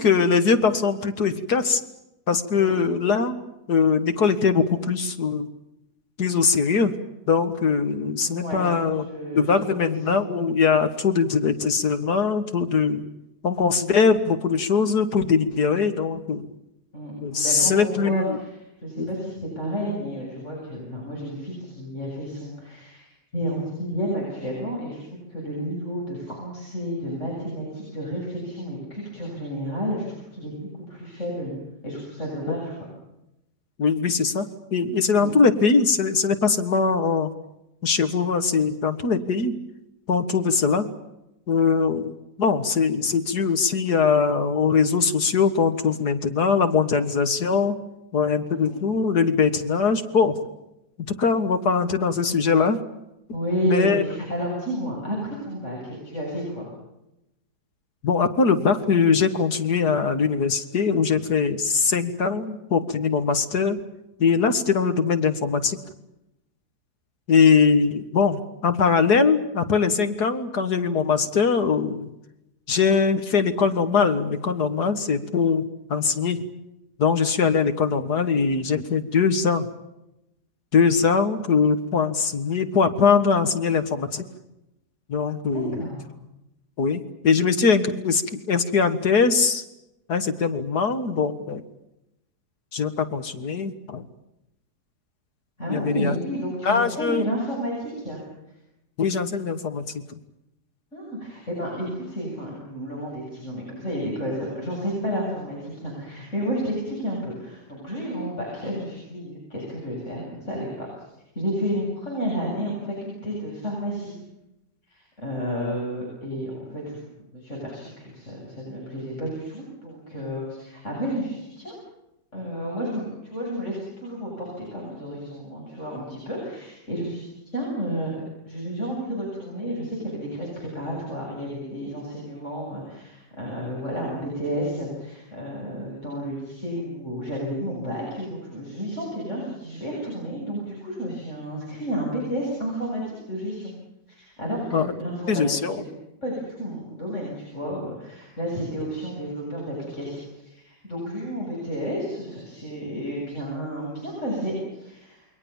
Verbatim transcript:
que les vieux parcs sont plutôt efficaces parce que là, euh, l'école était beaucoup plus euh, prise au sérieux. Donc, euh, ce n'est pas le vague de maintenant où il y a trop de divertissement, trop de... On considère beaucoup de choses pour délibérer, donc euh, ce n'est plus... Je ne sais pas si c'est pareil, mais je vois que ben, moi j'ai une fille qui a fait son et en sixième actuellement, et je trouve que le niveau de français, de mathématiques, de réflexion et de culture générale, je trouve qu'il est beaucoup plus faible, et je trouve ça dommage. Oui, oui, c'est ça. Et, et c'est dans tous les pays, ce, ce n'est pas seulement euh, chez vous, c'est dans tous les pays qu'on trouve cela. Euh, bon, c'est dû aussi à, aux réseaux sociaux qu'on trouve maintenant, la mondialisation, ouais, un peu de tout, le libertinage. Bon, en tout cas, on ne va pas entrer dans ce sujet-là. Oui, mais... alors dis-moi, après ton bac, tu as fait quoi? Bon, après le bac, j'ai continué à l'université où j'ai fait cinq ans pour obtenir mon master. Et là, c'était dans le domaine d'informatique. Et bon, en parallèle, après les cinq ans, quand j'ai eu mon master, j'ai fait l'école normale. L'école normale, c'est pour enseigner. Donc, je suis allé à l'école normale et j'ai fait deux ans. Deux ans que, pour enseigner, pour apprendre à enseigner l'informatique. Donc, euh, oui. Et je me suis inscrit en thèse à un certain moment. Bon, je n'ai pas continué. Ah, Il y avait rien. Oui, donc, ah, je... l'informatique. Oui, j'enseigne l'informatique. Ah, eh bien, écoutez, enfin, le monde est petit, mais comme ça, il y a des causes. J'enseigne pas l'informatique. Hein. Mais moi, je t'explique un peu. Donc, j'ai eu mon bac. Là, je me suis dit, qu'est-ce que je vais faire? Ça n'allait pas. J'ai fait une première année en faculté de pharmacie. Euh, et en fait, je me suis aperçue que ça, ça ne me plaisait pas du tout. Donc, euh, après, je me suis dit, tiens, euh, moi, je, tu vois, je me laisse toujours porter par mes horizons, hein, tu vois, un petit peu. Et je me suis dit, tiens, euh, j'ai envie de retourner. Je sais qu'il y avait des classes préparatoires, il y avait des enseignements, euh, voilà, en B T S, euh, dans le lycée où j'avais eu mon bac. Donc, je m'y sentais bien, je me suis dit, je vais retourner. Donc, du coup, je me suis inscrite à un B T S informatique de gestion. Alors que ah, l'informatique, c'est pas du tout mon domaine, tu vois. Là, c'était option développeur d'applications. Donc, j'ai eu mon B T S, ça s'est bien, bien passé.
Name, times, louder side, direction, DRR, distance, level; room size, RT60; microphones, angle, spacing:
voice 1, 0.0-1.8 2.3-3.4 3.7-5.5 6.2-7.0 7.3-9.1 9.4-13.0 13.4-16.5 17.2-18.4 19.0-19.1 32.5-32.6 33.8-37.3 37.8-39.6 40.1-40.9 41.5-42.1 42.4-47.8 48.1-50.3 51.2-52.8 53.7-54.0 58.0-63.8 64.2-65.8 67.3-72.1 72.7-75.6 75.9-76.4 77.0-79.7 80.7-84.2 85.1-85.8 86.8-89.6 90.1-91.6 92.7-94.0 95.7-96.1 96.6-97.2 99.0-99.8 144.7-144.9 145.3-145.8, left 5 dB, 65° left, 9 dB, 2.2 m, -21 dB
voice 2, 8.2-10.2 16.9-18.4 18.8-31.5 31.8-32.9 35.1-35.3 48.5-48.7 53.3-56.7 85.4-86.1 95.6-98.2 100.9-111.1 111.3-114.2 114.9-117.0 117.3-121.8 122.3-128.1 128.5-143.7 144.1-145.8 146.2-155.3, equal, 45° left, -3 dB, 8.0 m, -31 dB
28.5 x 22.0 x 7.2 m, 0.89 s
omnidirectional pair, 1.8 m